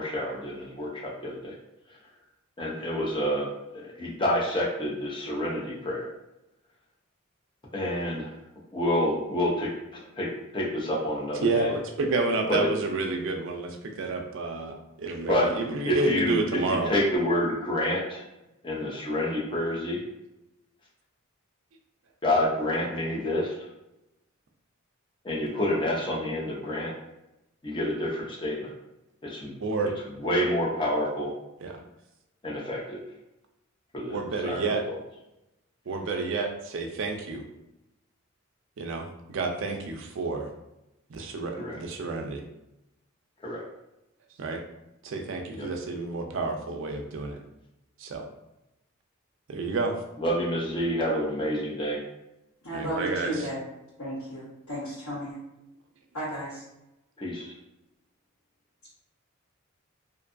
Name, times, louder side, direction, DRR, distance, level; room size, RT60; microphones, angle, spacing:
voice 1, 0.0-1.5 2.6-3.5 3.7-6.1 7.7-8.3 8.7-11.7 12.5-12.7 15.3-15.5 15.8-18.2 18.6-20.0 22.2-23.7 25.2-26.9 27.6-28.7 29.2-29.5 30.2-31.3 32.4-33.0 33.9-35.0 41.6-41.8 43.4-43.6 45.6-45.7 50.2-52.0 57.2-57.5, left 1 dB, 20° left, -4 dB, 0.6 m, -28 dB
voice 2, 11.4-16.9 29.6-29.9 31.6-31.8 34.1-34.8 35.9-37.4 38.8-40.5 41.1-42.4 44.4-44.6 45.0-47.4 48.0-48.2 49.5-49.9 52.7-53.5, right 3 dB, 60° right, 3 dB, 0.4 m, -30 dB
voice 3, 52.6-53.6 54.0-55.3 56.1-56.6, right 1 dB, 90° left, -13 dB, 1.2 m, -34 dB
2.5 x 2.2 x 2.5 m, 0.91 s
head